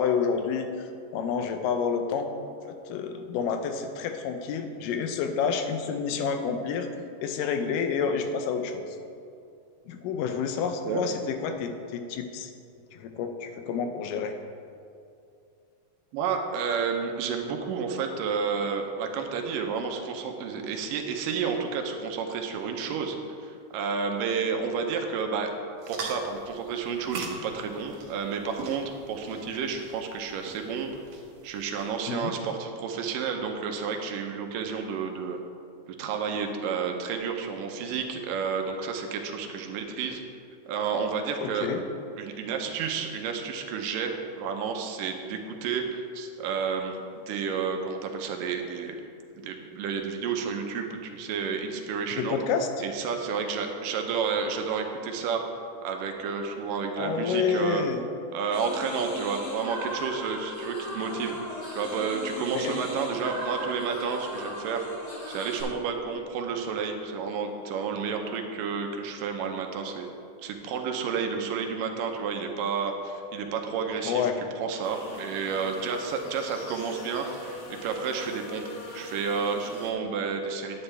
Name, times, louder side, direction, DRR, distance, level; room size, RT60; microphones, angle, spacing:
voice 1, 0.0-2.3 2.7-6.9 7.2-9.0 9.9-12.5 12.9-14.4 32.1-32.3 41.4-41.8 52.1-52.7 57.0-58.0 62.5-62.8 74.1-74.3, left 6 dB, 80° left, 7 dB, 2.2 m, -29 dB
voice 2, 16.1-25.5 25.9-30.9 31.4-35.4 35.9-40.2 40.7-41.7 42.2-47.0 47.3-49.0 49.4-52.4 52.8-55.4 55.8-57.8 58.3-61.4 61.7-64.9 65.3-70.1 70.4-74.3 74.6-78.6 78.9-80.8, right 6 dB, 85° right, 4 dB, 2.4 m, -31 dB
sound 1, 25.8-32.1, right 3 dB, 65° right, 1.9 m, -42 dB
sound 2, 58.5-65.6, left 1 dB, 40° left, 2.5 m, -37 dB
sound 3, 74.8-79.9, left 1 dB, 60° left, 1.6 m, -42 dB
9.7 x 9.4 x 3.4 m, 2.5 s
omnidirectional pair, 3.9 m